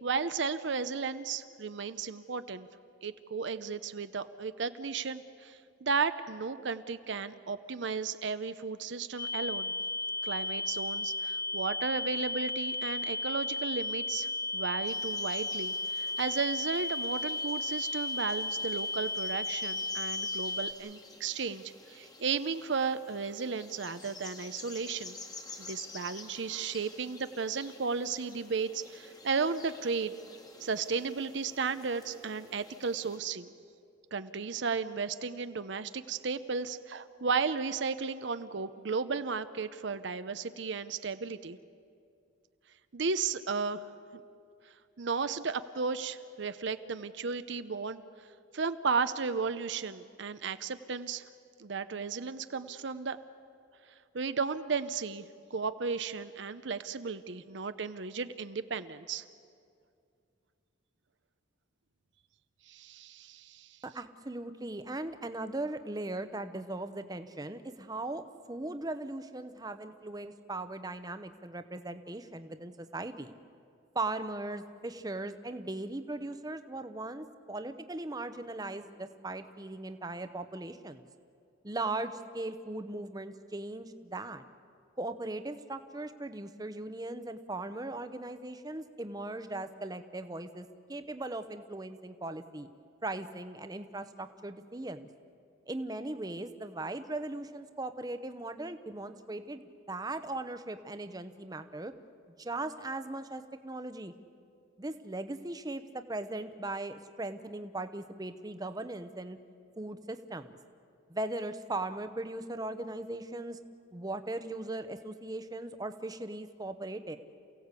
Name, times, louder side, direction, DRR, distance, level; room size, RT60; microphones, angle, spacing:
voice 1, 0.0-2.7 3.0-9.7 10.2-21.6 21.9-25.2 25.6-30.1 30.6-33.5 34.1-41.6 42.9-43.9 45.0-48.0 48.5-51.2 51.6-53.2 54.1-55.3 55.5-59.3 62.7-63.7, right 5 dB, 60° right, 11 dB, 0.7 m, -34 dB
sound 1, 9.2-20.7, left 2 dB, 45° left, 2.2 m, -34 dB
sound 2, 14.8-33.2, left 3 dB, 20° left, 1.6 m, -50 dB
voice 2, 63.8-73.3 73.9-81.1 81.6-84.4 85.0-92.7 93.0-95.1 95.7-101.9 102.4-104.1 104.8-109.4 109.8-110.6 111.1-113.6 113.9-117.2, right 2 dB, 20° right, 10 dB, 0.8 m, -38 dB
28.5 x 16.5 x 8.3 m, 2.3 s
head